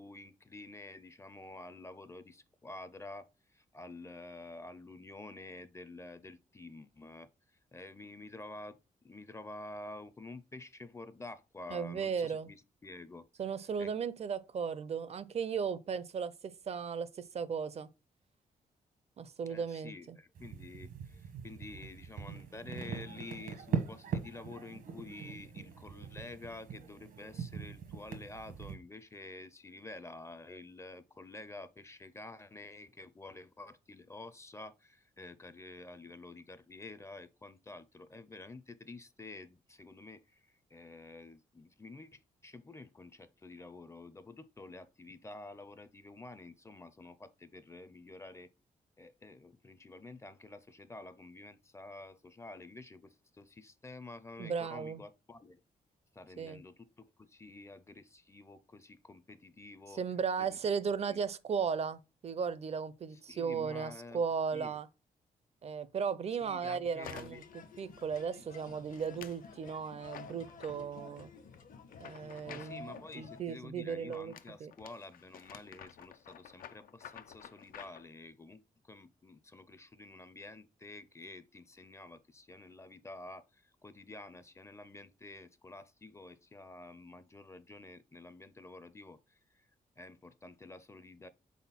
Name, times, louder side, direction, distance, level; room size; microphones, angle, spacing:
voice 1, 0.0-7.3 7.7-8.8 9.0-12.6 12.8-13.3 13.8-13.9 19.5-48.5 49.0-55.6 56.1-60.0 60.4-60.6 61.1-61.2 63.1-64.2 64.5-64.8 66.4-67.4 72.5-89.7 90.0-91.3, left 2 dB, 20° left, 0.5 m, -49 dB
voice 2, 11.7-12.5 13.4-17.1 17.3-17.9 19.2-20.2 54.4-55.0 56.4-56.6 59.9-64.9 65.6-71.3 72.0-72.9 73.1-74.3 74.6-74.7, right 6 dB, 45° right, 0.5 m, -36 dB
sound 1, 20.3-28.7, right 6 dB, 85° right, 1.3 m, -41 dB
sound 2, 67.0-67.6 67.9-68.3 68.9-69.5 70.1-71.2 71.9-73.2 74.1-78.1, left 9 dB, 90° left, 0.5 m, -51 dB
sound 3, 67.3-73.4, left 4 dB, 70° left, 0.9 m, -52 dB
4.2 x 4.1 x 5.5 m
wide cardioid pair, 125°, 14 cm